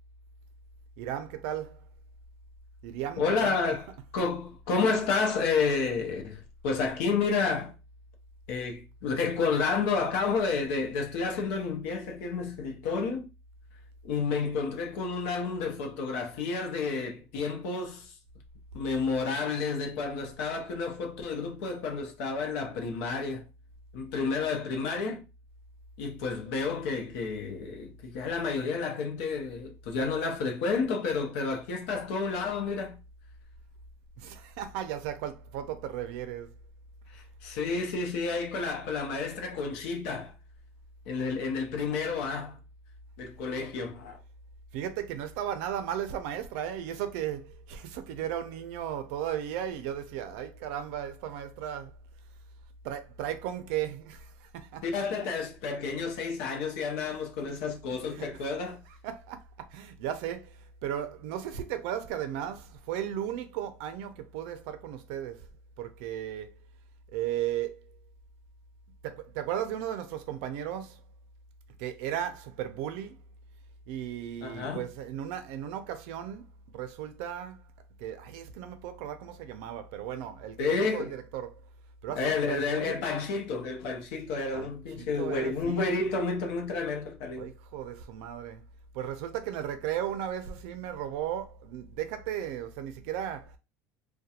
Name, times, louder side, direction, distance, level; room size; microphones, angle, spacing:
voice 1, 1.0-1.8 2.8-3.6 34.2-36.6 44.7-52.0 52.8-55.3 58.1-58.5 58.9-65.5 65.8-66.6 67.1-67.8 69.0-71.0 71.8-73.2 73.9-77.6 78.0-81.5 82.0-83.0 84.5-85.9 87.4-88.6 88.9-93.6, right 10 dB, 70° right, 0.4 m, -36 dB
voice 2, 3.2-3.9 4.1-7.7 8.5-13.3 14.0-18.1 18.7-23.5 23.9-25.3 26.0-33.0 37.1-40.3 41.1-42.6 43.2-44.2 54.8-58.8 74.4-74.8 80.6-81.1 82.1-87.5, left 4 dB, 75° left, 0.6 m, -30 dB
2.3 x 2.2 x 2.8 m
cardioid pair, 170°, 7 cm